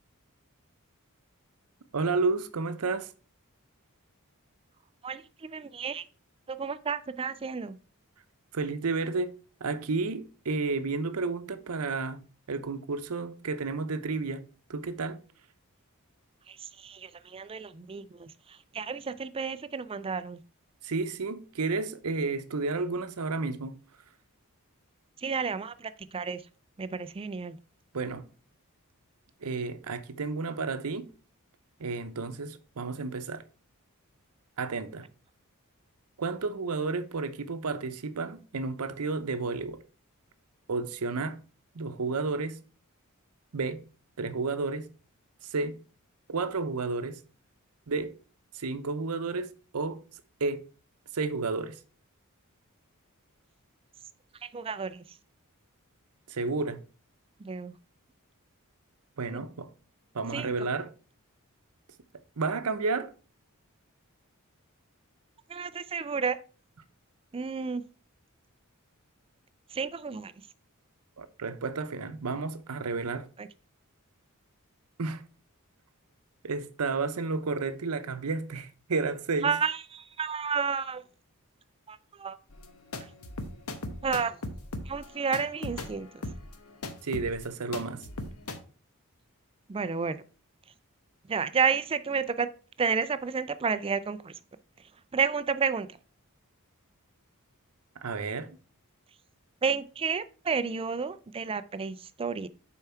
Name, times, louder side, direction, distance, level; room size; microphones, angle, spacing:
voice 1, 1.9-3.1 8.5-9.3 9.6-12.2 12.5-14.4 14.7-15.2 20.8-23.7 27.9-28.2 29.4-31.1 31.8-33.4 34.6-35.1 36.2-39.8 40.7-41.4 41.7-42.6 43.5-43.8 44.2-44.9 45.4-45.8 46.3-47.2 47.9-48.1 48.5-50.0 50.4-50.7 51.1-51.8 56.3-56.8 59.2-59.7 60.1-60.9 62.4-63.1 71.2-73.3 75.0-75.2 76.4-79.6 87.0-88.0 98.0-98.6, right 4 dB, 80° right, 0.7 m, -31 dB
voice 2, 5.0-6.0 6.5-7.8 16.5-20.4 25.2-26.4 26.8-27.6 54.4-55.0 57.4-57.7 59.3-59.4 60.3-60.5 65.5-66.4 67.3-67.8 69.7-70.3 73.4-73.5 79.4-81.0 81.9-82.4 84.0-84.4 84.9-86.2 89.7-90.2 91.3-92.5 92.8-94.3 95.1-95.9 99.6-102.5, right 5 dB, 25° right, 0.4 m, -31 dB
sound 1, 82.5-88.6, left 2 dB, 70° left, 1.0 m, -38 dB
7.0 x 4.6 x 4.4 m
head